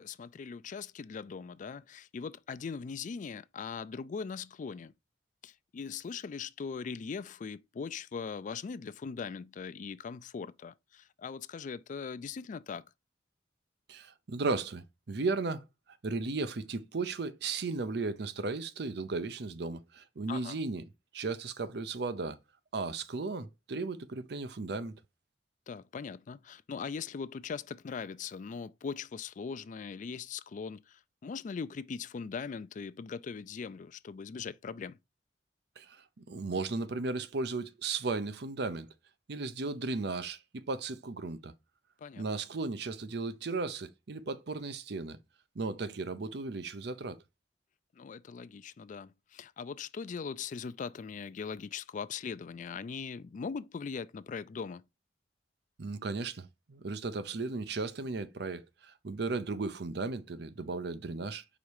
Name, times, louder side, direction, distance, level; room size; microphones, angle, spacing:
voice 1, 0.0-4.9 5.4-12.8 20.3-20.6 25.7-35.0 42.0-42.2 48.0-54.8, left 5 dB, 45° left, 0.4 m, -40 dB
voice 2, 13.9-15.6 16.0-20.8 21.1-22.4 22.7-24.9 35.8-38.9 39.3-41.5 42.2-45.2 45.6-47.2 55.8-61.4, right 3 dB, 65° right, 0.7 m, -35 dB
5.1 x 4.1 x 4.7 m
head